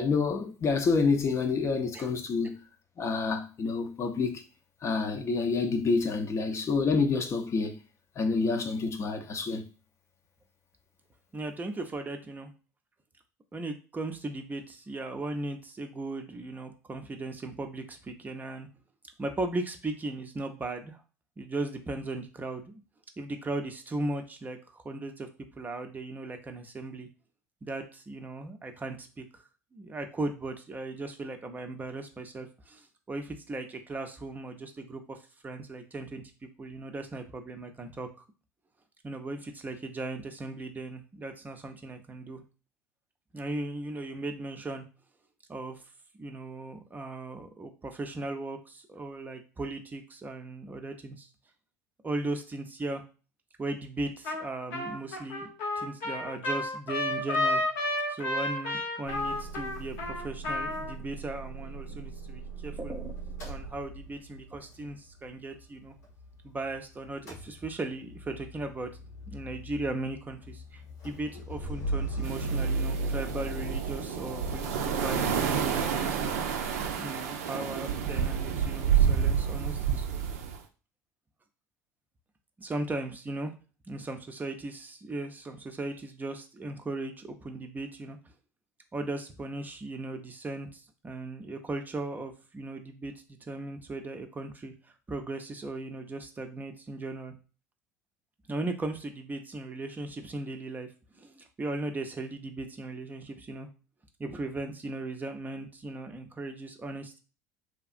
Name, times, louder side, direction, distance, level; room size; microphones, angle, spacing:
voice 1, 0.0-2.6 3.0-4.4 4.8-7.8 8.2-9.7, left 4 dB, 35° left, 0.5 m, -28 dB
voice 2, 11.3-12.5 13.5-18.7 19.2-21.0 21.4-22.8 23.2-25.3 25.6-27.1 27.6-29.4 29.7-35.2 35.4-38.1 39.0-42.4 43.3-44.9 45.5-45.8 46.2-51.3 52.0-53.0 53.6-55.5 55.8-57.6 58.1-63.2 63.4-65.9 66.4-68.9 69.3-76.4 77.0-80.1 82.6-83.5 83.9-88.2 88.9-94.7 95.1-97.3 98.5-100.9 101.1-103.7 104.2-107.2, right 2 dB, 20° right, 0.5 m, -37 dB
Trumpet, 54.2-54.4 54.7-60.9, left 1 dB, 70° left, 0.9 m, -31 dB
Motor vehicle (road) / Engine starting / Idling, 59.1-66.8 67.0-76.9, right 2 dB, 90° left, 1.2 m, -38 dB
sound 1, 72.2-80.6, right 8 dB, 75° right, 0.4 m, -29 dB
2.8 x 2.4 x 2.4 m
hypercardioid pair, 70°, 8 cm